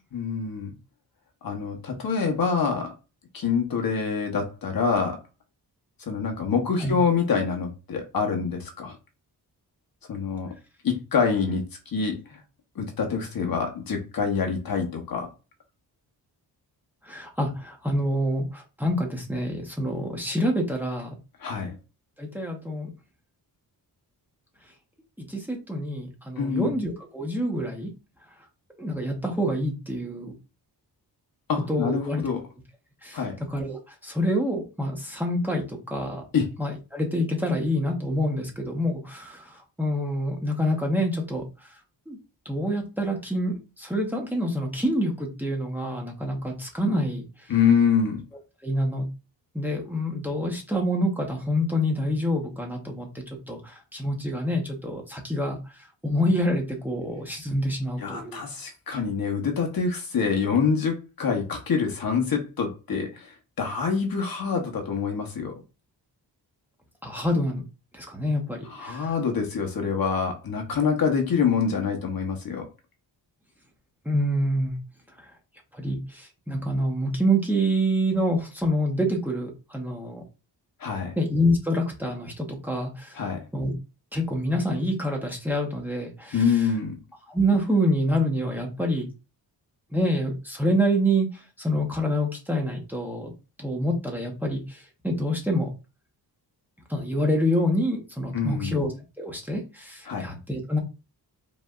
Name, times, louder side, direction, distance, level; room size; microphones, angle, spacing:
voice 1, 0.1-0.7 1.4-2.9 3.3-5.2 6.1-9.0 10.1-10.5 10.8-12.4 12.7-15.3 21.4-21.7 26.4-26.7 31.5-32.4 33.1-33.4 36.3-36.5 47.5-48.2 58.0-65.6 68.6-72.7 80.8-81.2 83.1-83.5 86.3-86.9 98.3-98.8 100.1-100.3, left 6 dB, 60° left, 1.1 m, -26 dB
voice 2, 17.0-21.1 22.2-22.9 25.2-27.9 28.8-30.3 31.7-32.2 33.0-33.2 33.5-36.2 36.6-41.4 42.1-42.2 42.4-47.2 48.6-49.1 49.5-58.4 67.0-67.6 67.9-69.1 74.0-74.8 75.7-80.2 81.2-83.2 83.5-83.7 84.1-86.4 87.3-89.1 89.9-93.3 93.6-95.7 96.9-98.9 99.2-100.8, equal, 5° right, 1.0 m, -27 dB
5.1 x 3.3 x 2.5 m
wide cardioid pair, 155°, 41 cm